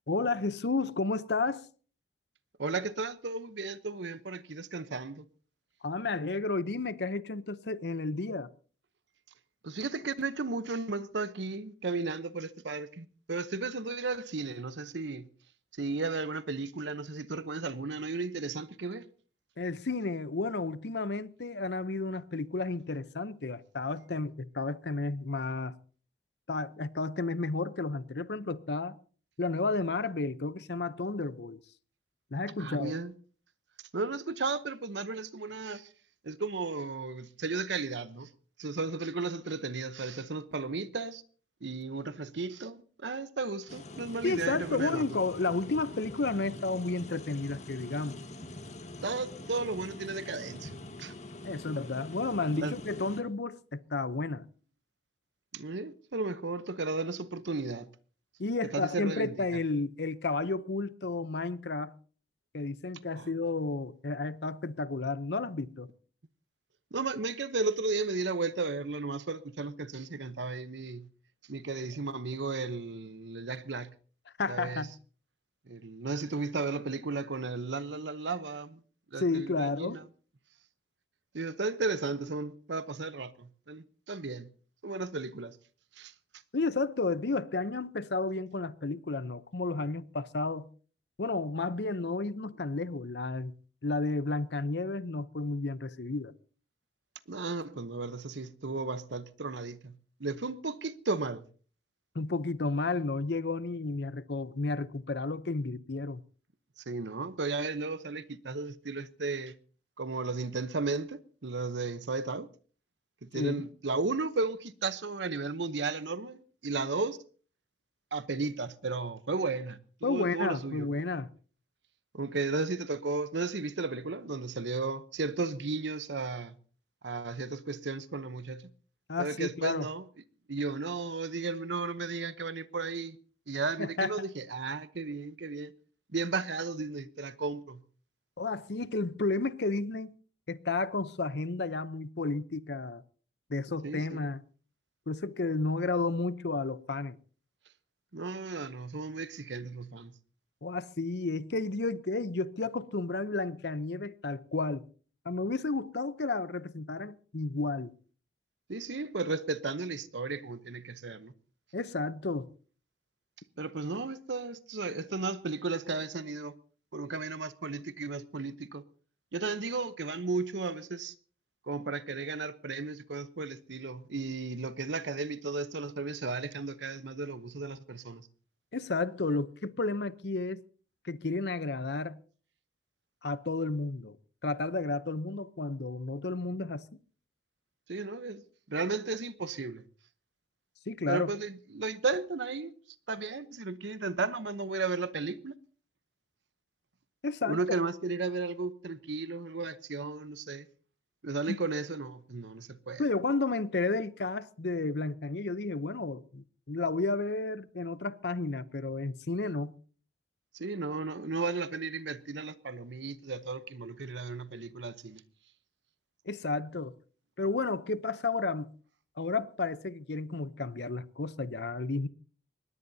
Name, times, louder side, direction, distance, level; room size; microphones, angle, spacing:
voice 1, 0.1-1.6 5.8-8.5 19.6-25.8 26.5-29.0 29.4-31.6 32.3-33.0 44.2-48.2 51.4-54.5 58.4-61.9 62.5-65.9 74.4-74.9 79.2-80.0 86.5-90.7 91.2-93.5 93.8-96.3 102.1-106.2 113.3-113.6 120.0-121.3 129.1-129.9 133.8-134.1 138.4-140.2 140.5-143.0 143.5-144.4 145.1-147.2 150.6-154.9 155.3-157.9 161.7-162.5 178.7-180.6 181.0-182.2 183.2-184.2 184.4-186.8 190.9-191.3 197.2-197.8 201.5-201.6 203.0-209.7 216.3-216.9 217.4-218.7 219.2-222.1, left 3 dB, 70° left, 0.7 m, -32 dB
voice 2, 2.6-5.2 9.6-15.3 15.8-19.0 32.6-33.1 33.9-35.9 36.2-38.3 38.6-41.2 41.6-45.1 49.0-51.1 52.5-52.7 55.5-57.9 58.7-59.6 63.2-63.3 66.9-71.1 71.5-73.9 74.5-74.9 75.7-78.8 79.1-80.0 81.3-84.5 84.8-85.6 86.0-86.1 97.3-101.4 106.9-109.5 110.0-112.5 113.2-117.2 118.1-120.9 122.1-126.6 127.0-128.7 129.2-130.0 130.5-133.2 133.5-135.7 136.1-137.8 143.8-144.2 148.1-150.1 158.7-161.3 163.6-166.5 166.9-168.8 169.3-171.1 171.7-178.3 187.9-188.4 188.7-189.8 191.1-192.7 193.1-195.5 197.5-200.7 201.2-203.0 210.5-215.2, right 3 dB, 80° right, 0.9 m, -34 dB
sound 1, 43.7-53.2, left 1 dB, 40° left, 1.6 m, -45 dB
22.5 x 19.5 x 2.8 m
head